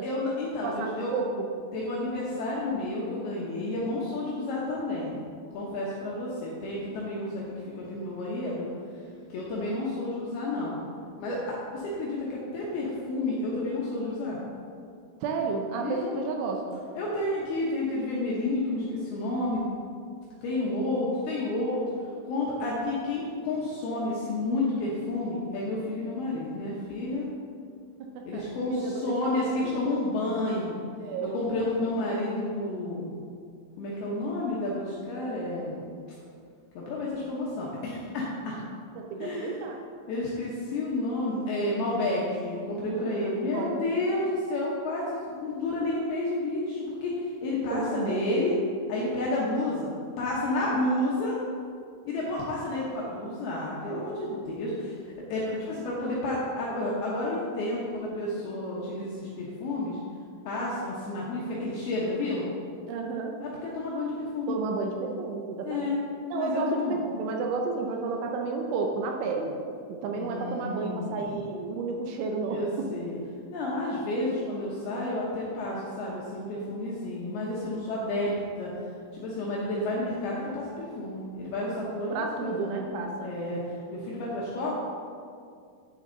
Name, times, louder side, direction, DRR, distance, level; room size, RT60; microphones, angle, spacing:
voice 1, 0.0-1.1 1.7-5.2 5.5-7.4 7.7-8.7 9.3-10.8 11.2-11.4 11.7-14.4 15.8-16.3 16.9-19.7 20.4-21.8 22.2-27.3 28.3-30.8 31.2-33.1 33.8-35.8 36.7-38.5 39.2-39.6 40.1-48.5 48.9-49.9 50.2-51.4 52.1-55.0 55.3-60.0 60.5-62.4 63.4-64.5 65.6-66.0 66.3-67.0 70.2-71.4 72.5-73.2 73.5-78.3 78.6-78.7 79.1-82.2 82.4-82.9 83.2-83.6 83.9-84.7, left 2 dB, 75° left, -5 dB, 2.4 m, -30 dB
voice 2, 0.6-1.5 15.2-16.8 28.2-28.4 28.7-29.9 31.0-31.3 38.9-39.8 42.9-43.8 47.7-48.3 62.9-63.4 64.5-65.9 66.3-69.6 69.9-72.9 82.1-83.3, right 4 dB, 80° right, 2 dB, 2.9 m, -32 dB
10.0 x 6.9 x 3.9 m, 2.3 s
omnidirectional pair, 5.8 m